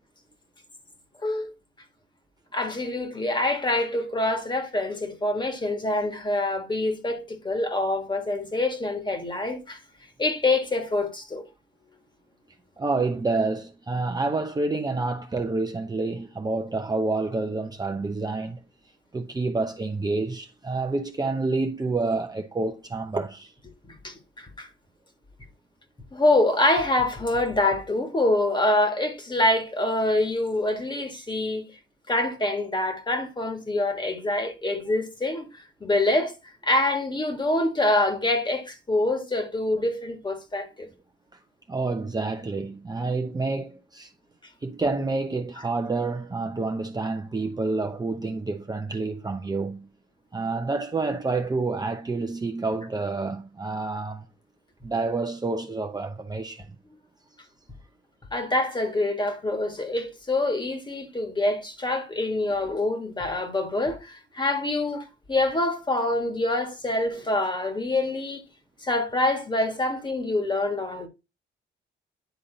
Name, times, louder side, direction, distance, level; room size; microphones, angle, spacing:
voice 1, 1.2-1.5 2.5-9.8 10.2-11.4 23.9-24.7 26.1-31.6 32.1-40.9 56.9-57.0 58.3-68.4 68.8-71.1, left 2 dB, 25° left, 1.8 m, -26 dB
voice 2, 12.8-18.6 19.1-23.5 41.7-44.1 44.6-49.9 50.3-54.3 54.8-56.7, right 3 dB, 20° right, 0.8 m, -28 dB
10.5 x 3.7 x 4.0 m
cardioid pair, 90°, 20 cm